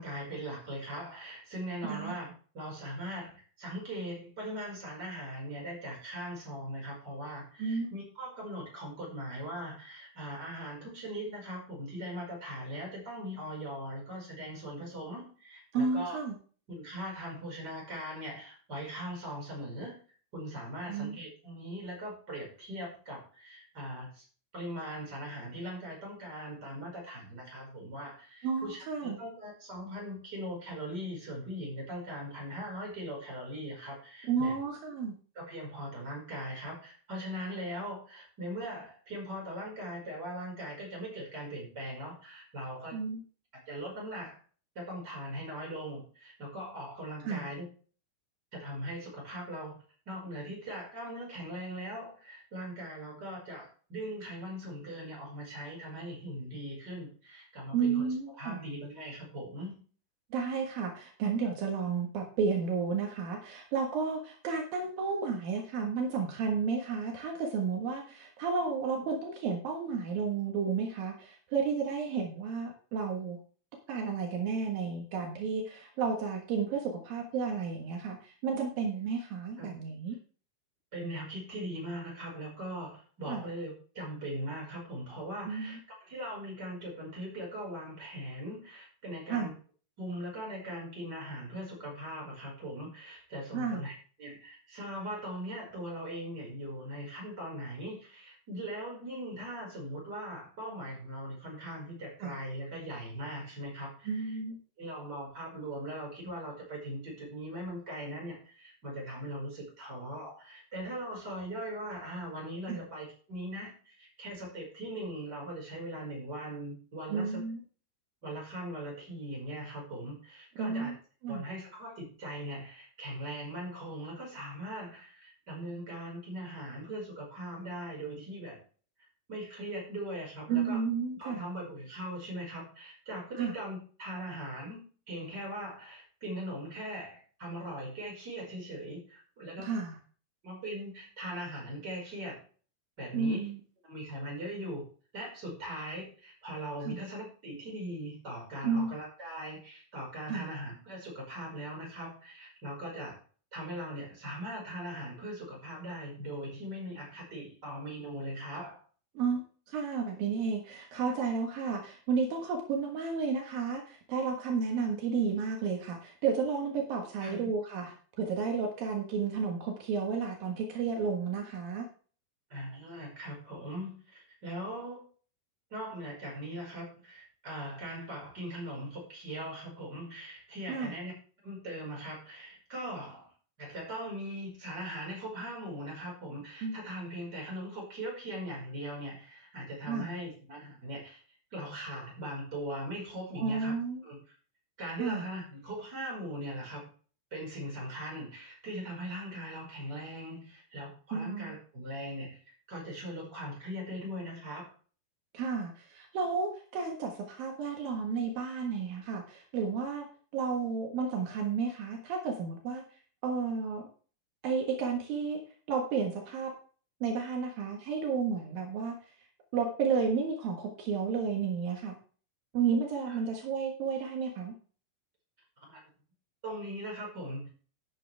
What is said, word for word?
กายเป็นหลักเลยครับ ซึ่งแน่นอไดนว่า ้ เราสามารถสังเกตปริมาณสารอาหารเนี่ยได้จากข้างซองนะครับ เพราะว่าอืม มีข้อกำหนดของกฎหมายว่า อ่า อาหารทุกชนิดนะครับผมที่ได้มาตรฐานแล้วจะต้องมี อย. แล้วก็แสดงส่วนผสม อ๋แอ ล้วก็ค่ะ คุณค่าทางโภชนาการเนี่ยไว้ข้างซองเสมอ คุณสามารอถืสังเกม ตตรงนี้ แล้วก็เปรียบเทียบกับ อ่า ส ปริมาณสารอาหารที่ร่างกายต้องการตามมาตรฐานนะครับผมว่า อ๋อ คผู้ชาย่เนี่ยะ ต้องการ สองพัน กิโลแคลอรี ส่วนผู้หญิงเนี่ยต้องการ พันห้าร้อย กิโลแคลอรีอะครับ อ๋อ แบบค่ะ ก็เพียงพอต่อร่างกายครับ เพราะฉะนั้นแล้วในเมื่อเพียงพอต่อร่างกาย แปลว่าร่างกายก็จะไม่เกิดการเปลี่ยนแปลงเนาะ เราก็อืม อาจจะลดน้ำหนัก ก็ต้องทานให้น้อยลง แล้วก็ออกกำลังค่กะ าย ด้วย จะทำให้สุขภาพเรานอกเหนือที่จะกล้ามเนื้อแข็งแรงแล้ว ร่างกายเราก็จะดึงไขมันส่วนเกินเนี่ยออกมาใช้ ทำให้หุ่นดีขึ้น กลับมอาืเป็นคนสุขภม คา่พะ ดีได้ครับผม ได้ค่ะ งั้นเดี๋ยวจะลองปรับเปลี่ยนดูนะคะ แล้วก็การตั้งเป้าหมายอะค่ะมันสำคัญไหมคะ? ถ้าเกิดสมมุติว่า ถ้าเรา เราควรต้องเขียนเป้าหมายลงดูไหมคะ? เพื่อที่จะได้เห็นว่า เราต้องการอะไรกันแน่ในการที่เราจะกินเพื่อสุขภาพ เพื่ออะไร อย่างเงี้ยค่ะ มันจำเป็นไหมคะครแับ บบนี้? เป็นแนวคิดที่ดีมากนะครับ แล้วก็บค่อกไดะ ้เลยจำเป็นมากครับผม เพราะว่าอืม การที่เรามีการจดบันทึก แล้วก็วางแผน ก ในคก่าระ คุม แล้วก็ในการกินอาหารเพื่อสุขภาพอะครับผม จะส่คง่ผละ ให้เนี่ยทราบว่า ตอนเนี้ยตัวเราเองเนี่ยอยู่ในขั้นตอนไหน แล้วยิ่งถ้าสมมุติว่า เป้าหมายของเราเนี่ยค่อนข้างที่จะคไก่ละ แล้วก็ใหญ่มาก ใช่ไหมครับ อืม ที่เรามองภาพรวม แล้วเราคิดว่า เราจะไปถึงจุด ๆ นี้ไหม มันไกลนะเนี่ย มันจะทำให้เรารู้สึกท้อ แต่ถ้าเราซอยย่อยว่า อา วันนี้เราค่จะ ะไปแค่นี้นะ แค่สเต็ปที่ หนึ่ง เราก็จะใช้เวลา หนึ่ง วัน วันอืละสเต็ป ม วันละขั้น วันละที อย่างเงี้ยครับผม อก็ืม จะอาจส่งคผ่ละ ให้สภาพจิตใจเนี่ยแข็งแรงมั่นคง แล้วก็สามารถดำเนินการกินอาหารเพื่อสุขภาพได้ โดยที่แบบไม่เครียดด้วยอะครับ อืแล้วก็ม คพอ่ะ ทำบ่อย ๆ เข้า ใช่ไหมครับ จากพฤคต่ิะ กรรมทานอาหารเพียงแค่ว่า กินขนมแค่ทำอร่อยแก้เครียดเฉย ๆ แล้วก็ค่ะ มาเป็นทานอาหารแก้เครียด แบบนี้อืม ยังมีไขมันเยอะอยู่ และสุดท้ายพอเราคม่ีะ ทัศนคติที่ดีต่อการออกกอืม ำลังกาย ต่อการค่ทานะ อาหารเพื่อสุขภาพแล้วนะครับ เราก็จะทำให้เราเนี่ยสามารถทานอาหารเพื่อสุขภาพได้ โดยที่ไม่มีอคติต่อเมนูเลยครับ อ๋อ ค่ะ แบบนี้นี่เอง เข้าใจแล้วค่ะ วันนี้ต้องขอบคุณมาก ๆ เลยนะคะ ได้รับคำแนะนำที่ดีมากเลยค่ะ เดี๋ยวจะลองนำไปปรับใช้ดูค่ะ เผื่อจะได้ลดการกินขนมขบเคี้ยวเวลาตอนเครียด ๆ ลงนะคะ อา ครับผม แล้วนอกเหนือจากนี้ล่ะครับ อ่า การปรับกินขนมขบเคี้ยวอะครับผม ที่อยคาก่จะแนะะ นำเพิ่มเติมอะครับ ก็อาจจะต้องมีสารอาหารให้ครบ ห้า หมู่นะครับผม อืม ถ้าทานเพียงแต่ขนมขบเคี้ยวเพียงอย่างเดียวเนี่ย อาจจะทค่ำใะ ห้สารอาหารเนี่ยเราขาดบางตัวไม่ครบ อยอ่๋างอ เงี้ยครับ อืม การทคี่่เราทาะ นอาหารครบ ห้า หมู่เนี่ยแหละครับ เป็นสิ่งสำคัญที่จะทำให้ร่างกายเราแข็งแรง แล้วพอร่างกายเราแข็งแรงเนี่ย ก็จะช่วยลดความเครียดได้ด้วยนะครับ ค่ะ แล้วการจัดสภาพแวดล้อมในบ้าน อย่างเงี้ยค่ะ หรือว่าเรา มันสำคัญไหมคะ? ถ้าเกิดสมมุติว่า เอ่อ ไอ้ ไอ้การที่เราเปลี่ยนสภาพในบ้านนะคะ ให้ดูเหมือนแบบว่าลดไปเลย ไม่มีของขบเคี้ยวเลย อย่างเงี้ยค่ะ ตรงนี้มันจะ ครับ มันจะช่วยด้วยได้ไหมคะ? อา ตรงนี้นะครับผม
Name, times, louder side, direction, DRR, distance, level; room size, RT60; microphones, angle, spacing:
voice 1, 0.0-2.3 2.5-16.2 16.7-20.0 20.3-24.2 24.5-34.5 35.4-43.0 43.7-44.4 44.8-47.6 48.5-49.8 50.1-58.1 58.4-59.7 79.6-79.8 80.9-89.5 90.0-104.4 104.8-117.4 118.2-120.9 121.3-128.6 129.3-130.8 131.2-139.7 140.4-142.3 143.0-143.5 143.8-144.9 145.1-153.2 153.5-158.8 167.2-167.5 172.5-175.0 175.7-181.1 181.4-183.3 183.6-191.2 191.5-193.7 194.0-194.2 194.8-196.9 197.3-202.4 202.7-204.7 223.1-223.2 225.7-225.8 226.4-227.5, equal, 25° right, -2 dB, 5.7 m, -40 dB
voice 2, 1.8-2.1 7.6-7.9 15.7-16.3 20.9-21.2 28.4-29.2 34.2-35.2 42.9-43.2 47.2-47.5 57.7-58.6 60.3-73.4 73.9-80.2 83.3-83.5 85.5-85.8 89.3-89.5 93.5-93.8 102.2-102.3 104.1-104.6 112.7-112.8 117.1-117.6 120.6-121.0 121.2-121.4 130.5-131.5 133.4-133.5 139.6-140.0 143.1-143.6 146.8-147.0 148.6-148.9 150.3-150.5 159.2-171.9 180.7-180.9 186.6-186.8 189.9-190.2 193.4-194.0 195.0-195.3 201.1-201.6 205.3-210.1 210.3-212.8 213.2-213.9 214.4-215.4 215.7-216.5 217.0-219.1 219.5-221.9 222.5-224.6, right 5 dB, 80° right, 2 dB, 3.3 m, -32 dB
11.5 x 9.4 x 3.4 m, 0.41 s
omnidirectional pair, 4.1 m